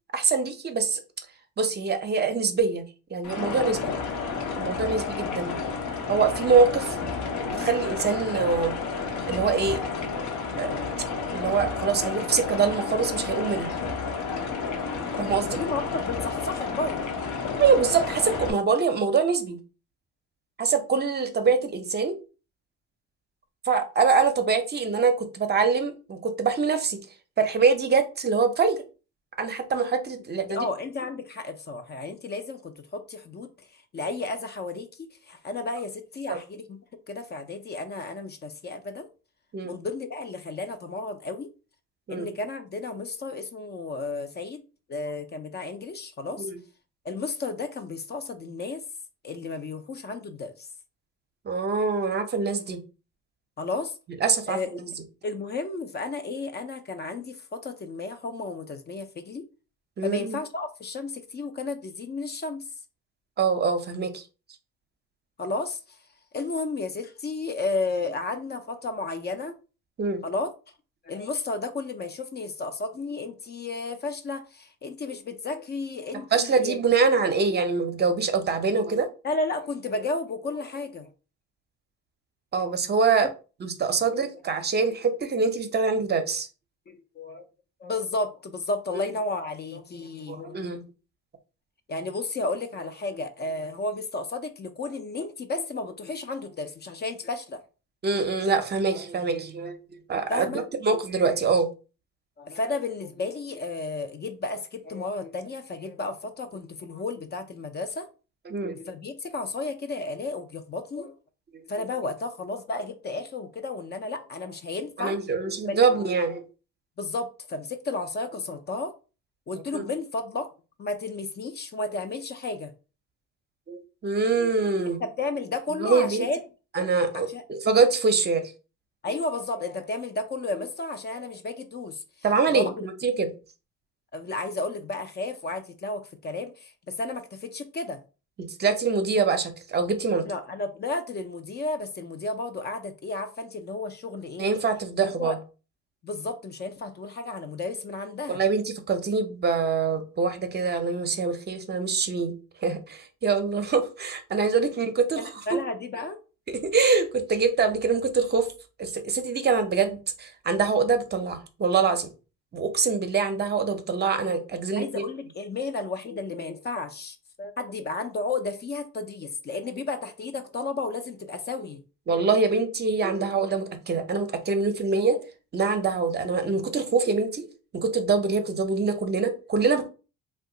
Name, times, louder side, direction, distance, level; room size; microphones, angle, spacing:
voice 1, 0.1-1.0 1.6-2.8 3.1-3.9 4.6-5.5 6.1-7.0 7.5-8.7 9.3-9.8 10.6-10.7 11.3-13.7 15.2-15.6 17.6-19.6 20.6-22.1 23.6-27.0 27.4-28.8 29.4-30.6 36.3-36.4 39.5-39.7 42.1-42.3 46.4-46.6 51.5-52.8 54.2-54.6 60.0-60.4 63.4-64.2 70.0-70.2 76.3-79.1 82.5-83.3 83.6-86.5 90.3-90.8 98.0-99.8 100.1-101.7 108.5-108.8 111.5-111.6 115.0-116.5 119.7-119.8 123.7-125.0 125.8-126.3 126.7-128.4 132.2-133.3 138.4-140.3 144.4-145.4 148.3-152.3 152.6-155.2 156.5-158.5 158.8-162.1 162.5-165.0 172.1-175.2 175.5-177.5 177.7-179.9, right 5 dB, 35° right, 0.6 m, -24 dB
sound 1, 3.2-18.5, left 5 dB, 75° left, 0.8 m, -31 dB
voice 2, 15.5-17.1 30.5-36.8 37.1-39.1 39.6-41.5 42.1-44.6 44.9-46.5 47.0-48.8 49.2-50.7 53.6-54.0 54.5-54.8 55.2-59.4 60.0-62.7 65.4-66.0 66.3-69.5 70.2-70.5 71.0-76.8 79.2-81.1 83.2-83.3 84.1-84.3 86.9-87.5 87.8-90.6 91.9-97.6 100.3-100.7 102.4-108.1 108.7-111.1 111.6-115.2 115.7-116.1 117.0-118.9 119.5-120.5 120.8-122.7 125.0-126.4 127.1-127.4 129.0-132.0 132.5-132.9 134.1-138.0 140.2-144.5 145.0-145.4 146.0-148.4 155.2-156.2 164.8-171.8, left 3 dB, 35° left, 0.4 m, -32 dB
2.7 x 2.2 x 3.7 m
cardioid pair, 95°, 30 cm